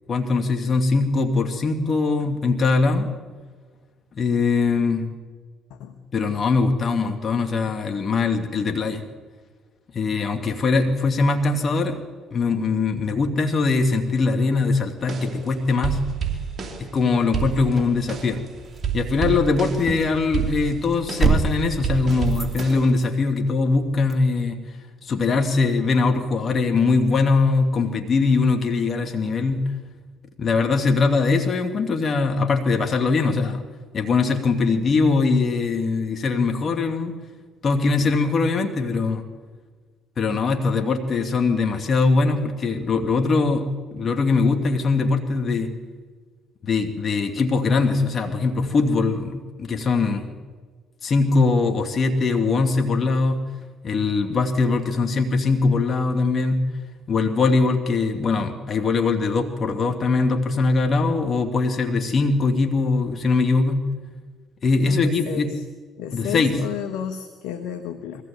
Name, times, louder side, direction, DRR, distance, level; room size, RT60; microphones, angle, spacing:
voice 1, 0.1-3.1 4.2-5.1 6.1-9.0 9.9-12.0 12.3-16.0 16.8-18.4 18.9-24.6 25.0-29.6 30.4-33.6 33.9-37.1 37.6-39.2 40.2-43.7 43.9-45.7 46.6-50.3 51.0-53.4 53.8-56.6 57.1-63.8 64.6-65.5 66.1-66.6, left 4 dB, 45° left, 4 dB, 2.4 m, -21 dB
sound 1, 15.0-17.0 17.3-18.5 18.7-20.0 20.3-22.9, right 7 dB, 40° right, 4.6 m, -29 dB
sound 2, 17.5-24.3, right 4 dB, 15° right, 2.4 m, -29 dB
voice 2, 64.8-65.6 66.0-68.2, left 8 dB, 75° left, 6 dB, 1.5 m, -32 dB
23.0 x 16.0 x 8.9 m, 1.5 s
hypercardioid pair, 55°, 0 cm